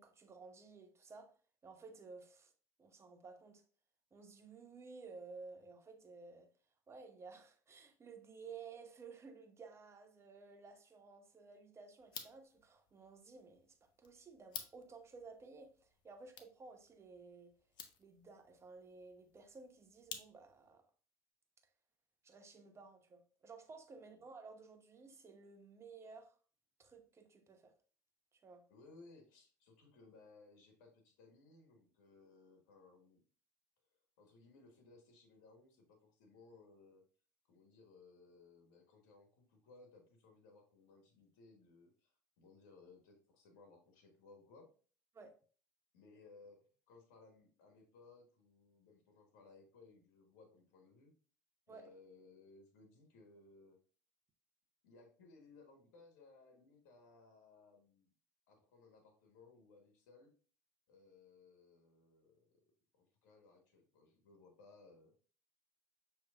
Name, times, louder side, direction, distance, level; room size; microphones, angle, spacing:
voice 1, 0.0-1.3 1.6-2.5 2.8-3.6 4.1-6.5 6.9-17.5 18.0-20.9 22.2-26.4 26.8-27.7 28.3-28.7 45.1-45.4 51.7-51.9, right 4 dB, 30° right, 0.9 m, -55 dB
sound 1, 12.0-20.7, left 8 dB, 55° left, 0.7 m, -55 dB
voice 2, 28.7-33.2 34.2-37.0 37.5-44.7 45.9-51.1 51.7-53.8 54.8-58.1 58.5-60.3 60.9-62.6 63.0-65.1, left 3 dB, 75° left, 1.3 m, -62 dB
6.2 x 3.2 x 2.3 m
hypercardioid pair, 75°, 9 cm